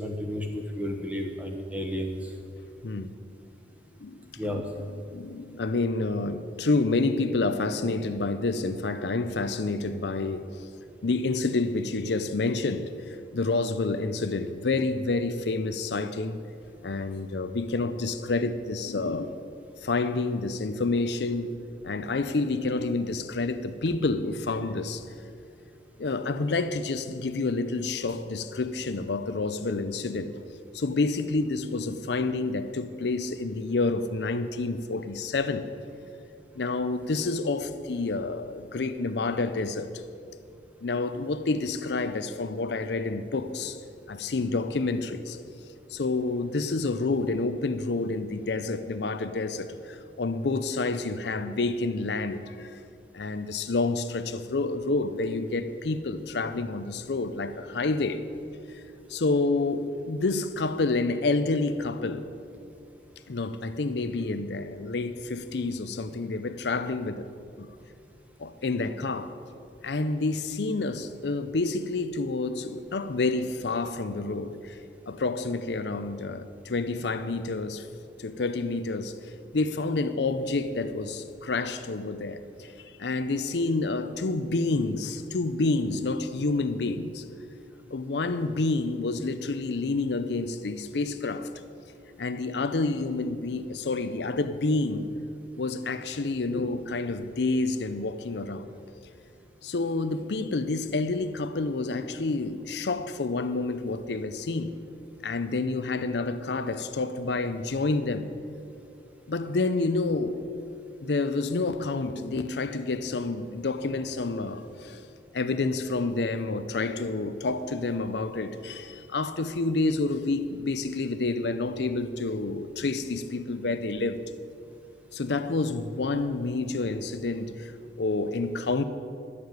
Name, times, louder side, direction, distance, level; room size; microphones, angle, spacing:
voice 1, 0.0-2.1 4.4-4.6 96.5-96.7, left 1 dB, 10° right, 1.1 m, -32 dB
voice 2, 2.8-3.2 4.0-10.5 11.0-16.4 16.8-19.3 19.8-21.5 21.8-25.0 26.0-30.4 30.7-35.7 36.6-39.9 40.8-43.8 44.1-45.4 45.9-52.8 53.1-58.2 58.7-58.8 59.1-62.3 63.3-67.3 67.6-67.7 68.4-69.3 69.8-74.8 75.1-77.9 78.2-79.1 79.5-82.7 83.0-87.2 87.9-91.5 92.2-95.1 95.6-98.7 99.6-104.7 105.2-108.3 109.3-110.4 111.0-115.0 115.3-124.2 125.1-127.7 128.0-128.8, left 3 dB, 80° left, 0.6 m, -29 dB
11.0 x 6.8 x 9.5 m
head